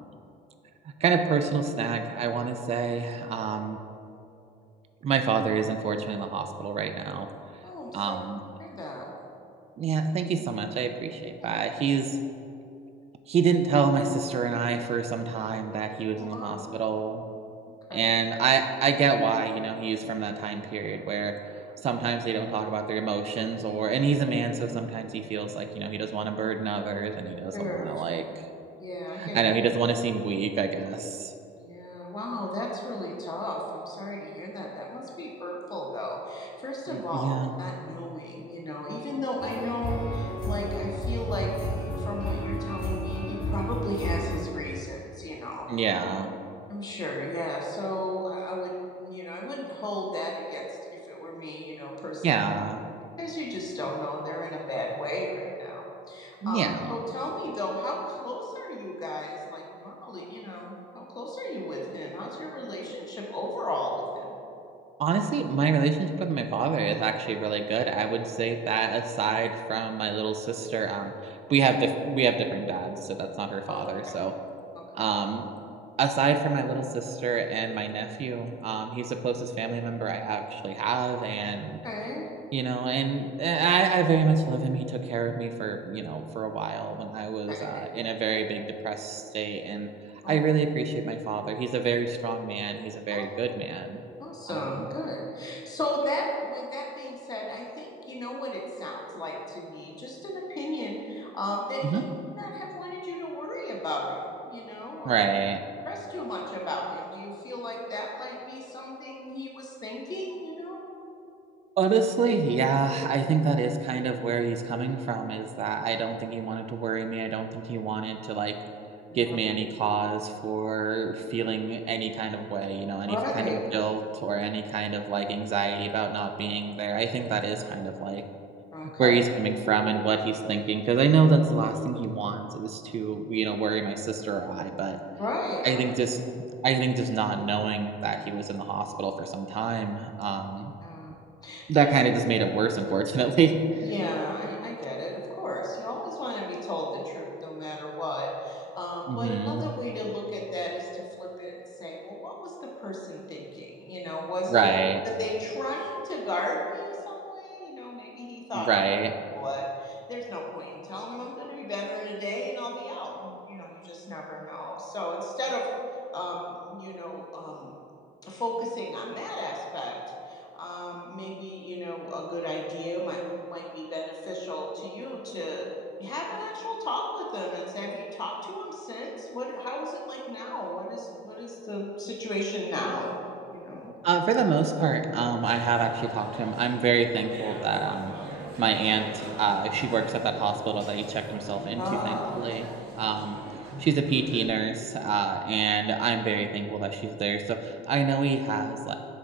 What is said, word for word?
Kind of personal snack, I wanna say, um, my father is unfortunately in the hospital right now. Oh, I'm sorry to Um hear that. Yeah, thank you so much, I appreciate that. He's he didn't tell my sister and I for some time that he was in the Oh, wow. hospital, Okay. and I I get why, you know, he is from that time period where sometimes they don't talk about their emotions or and he's a man, so sometimes he feels like, you know, he doesn't wanna burden others and he doesn't wanna, Sure, like sure. Yeah, I get I know, he that. doesn't wanna seem weak, I guess. Yeah, wow, that's really tough. I'm sorry to hear that. That must be hurtful, though. First of Y all, yeah. not knowing, you know, even though I know, like, I feel like from what you're telling me, he probably has his reasons, you know. Yeah. I'm sure, yeah. So I, I would, you know, I wouldn't hold that against if it were me, you know, personally, Yeah. because you just don't know. They're in a bad way right now. Um, Yeah. so tell me though, how close are you guys? Like normally, you know, how close are you with him? How's your relationship overall with him? Honestly, my relationship with my father is actually really good. I would say that aside from my little sister, um, we have dif we have different dads, so that's not her Oh, father, okay. so, Okay. um, aside from my little sister and my nephew, um, he's the closest family member I actually have, and, Okay. you know, and and I I very much love him. He took care of me for, you know, for a while when I was, uh, Okay. in a very big depressed state, and I Oh, really appreciate my father. He's a very strong man, he's a very good oh, man. awesome. Um Good. So that with that being said, I think you know what it sounds like to me, just an opinion, um, that he Mhm. may not have wanted you to worry about him, you know, or Right. stress too much about him. Do you feel like that might be something he was thinking, you know? Honestly, yeah, I think that is kind of where he's coming from is that I don't think he wanted to worry me. I don't think he wanted to like give me any cause for feeling any kind of way, you know, any kind Right. of guilt or any kind of like anxiety about not being there. I think that is kind of like where Okay. he's coming from and what he's thinking because I know that's the last thing he wants is to, you know, worry my sister or I, but Right. I think just I think just not knowing that he was in the hospital for some time, um Yeah. that kinda just made it worse, unfortunately. Yeah, I, I get it. Of course, you always want to be told the truth no matter what. Um, but Mhm. another way to look at that is to flip it and say, well, what was the person thinking? You know, was it, Right. were they trying to guard me some way? You know, maybe he thought, well, Right. what? There's no point in telling him I'm going to be better in a day and I'll be out. And, you know, you just never know. So instead of, um, you know, um, focusing on that aspect, um, maybe you know a good idea might might be beneficial to you to have an actual talk with them and say, have you talked to him since? What? How is it like now? What is what is the situation now? You know. Uh, for the most part, um, I have actually talked to him. I'm very thankful that, um, my aunt, uh, she works at that hospital that he checked himself into, Oh, thankfully. okay. Um, she's a P T nurse, uh, and I'm very thankful that she's there, so I know he has, like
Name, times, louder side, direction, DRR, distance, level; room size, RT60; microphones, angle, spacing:
voice 1, 1.0-3.8 5.0-7.3 7.9-8.4 9.8-12.2 13.3-17.2 17.9-28.2 29.1-31.3 36.9-37.5 45.7-46.3 52.2-52.8 56.4-56.9 65.0-74.3 74.9-75.5 76.0-81.8 82.5-89.9 90.3-94.0 94.5-94.8 101.8-102.0 105.0-105.6 111.8-118.6 119.1-128.2 128.8-135.0 135.6-136.2 136.6-140.7 141.7-143.9 149.1-149.6 154.5-155.0 158.5-159.1 184.0-188.1 188.6-192.7 192.9-199.0, right 6 dB, 40° right, 8 dB, 0.4 m, -27 dB
voice 2, 7.6-8.0 8.6-9.0 11.4-11.6 16.2-16.7 17.9-18.1 27.5-27.9 28.8-29.4 31.6-41.7 41.9-45.7 46.7-52.4 53.2-64.3 73.7-73.9 74.8-75.1 81.8-82.3 87.5-87.7 90.2-90.5 93.1-93.2 94.2-102.0 102.3-105.2 105.8-110.8 119.1-119.4 123.1-123.5 128.7-129.2 135.2-135.8 140.8-141.1 141.4-141.9 143.8-154.6 155.2-158.8 159.3-165.6 166.1-167.8 168.2-175.7 176.0-183.1 183.5-183.9 191.8-192.4, left 1 dB, 20° left, 0 dB, 0.9 m, -34 dB
sound 1, 39.4-44.4, equal, 60° left, 1.2 m, -31 dB
sound 2, 185.4-194.5, right 2 dB, 75° right, 1.0 m, -41 dB
7.2 x 3.6 x 3.8 m, 2.7 s
cardioid pair, 110°, 17 cm